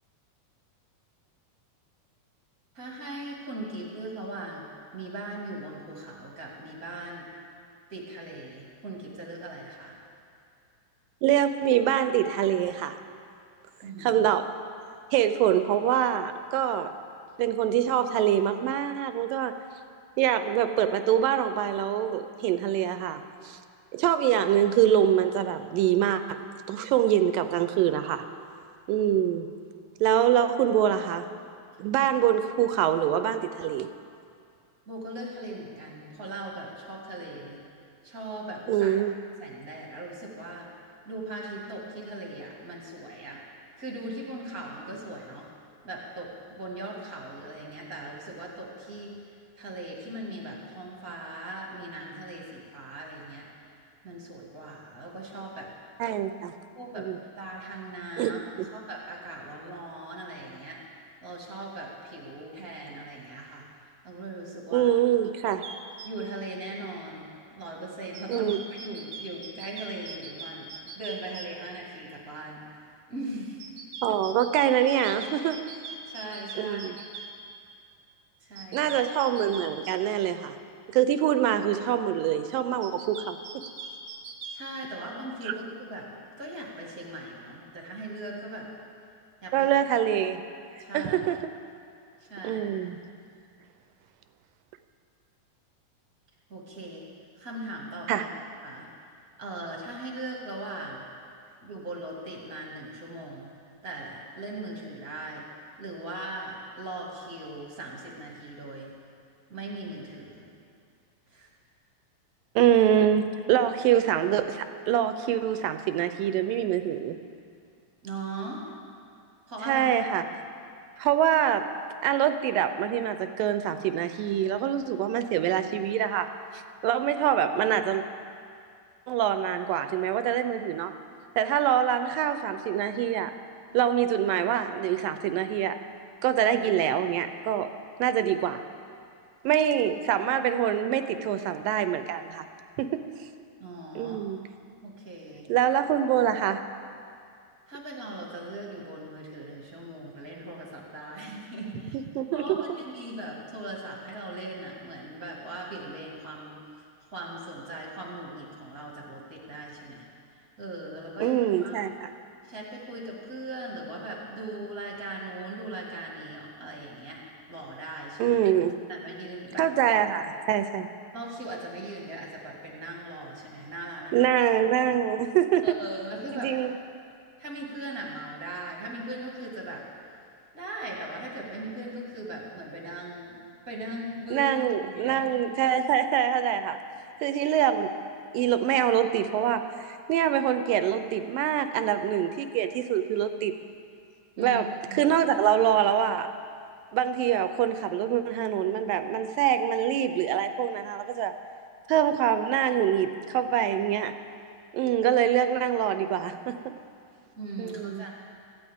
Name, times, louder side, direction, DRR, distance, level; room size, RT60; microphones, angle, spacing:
voice 1, 2.7-4.7 4.9-7.3 7.9-10.0 13.8-14.3 34.9-37.6 38.0-39.0 39.4-40.7 41.0-43.4 43.8-45.5 45.8-49.1 49.5-53.5 54.0-55.7 56.7-58.4 58.7-60.8 61.2-64.9 66.0-72.6 73.1-73.6 76.1-76.8 78.4-78.9 84.5-86.1 86.4-88.7 89.4-89.7 90.8-91.2 92.2-92.6 96.5-97.1 97.4-98.3 98.6-98.9 99.4-101.1 101.6-103.5 103.8-105.4 105.8-108.9 109.5-110.5 111.3-111.5 118.0-118.6 119.5-119.9 120.2-120.3 143.6-144.4 144.8-145.5 147.7-151.9 152.3-156.6 157.1-161.8 162.4-167.2 167.5-168.4 168.9-169.7 171.1-174.3 175.6-176.7 177.4-179.9 180.5-183.4 183.7-184.5 184.8-185.3 187.5-187.6 194.4-194.6 194.9-195.0 207.4-208.1, right 2 dB, 30° right, -3 dB, 2.0 m, -39 dB
voice 2, 11.2-13.0 14.0-14.5 15.1-16.9 17.4-19.5 20.2-23.6 23.9-26.4 26.7-28.3 28.9-29.5 30.0-31.3 31.8-33.9 38.7-39.1 56.0-56.5 57.0-57.2 58.2-58.3 64.7-65.6 68.3-68.6 74.0-75.6 76.6-77.0 78.7-80.6 80.9-83.6 89.5-90.4 90.9-91.4 92.4-93.0 98.1-98.3 112.6-117.2 119.7-120.2 121.0-121.7 122.0-126.3 126.8-128.0 129.1-130.9 131.4-133.3 133.7-135.8 136.2-137.7 138.0-138.6 139.4-142.5 142.8-143.0 144.0-144.4 145.5-146.6 151.9-152.6 161.2-162.1 168.2-168.8 169.6-170.9 174.1-175.8 176.4-176.8 184.3-186.8 187.2-187.9 188.3-193.5 194.4-194.7 194.9-196.3 196.9-201.3 201.9-204.1 204.7-206.7 207.6-208.1, right 10 dB, 85° right, 10 dB, 2.3 m, -25 dB
sound 1, 65.5-66.1 68.1-71.4 73.6-77.3 78.6-79.9 82.8-84.6, right 5 dB, 65° right, 2.0 m, -41 dB
17.5 x 15.0 x 3.6 m, 2.3 s
omnidirectional pair, 4.0 m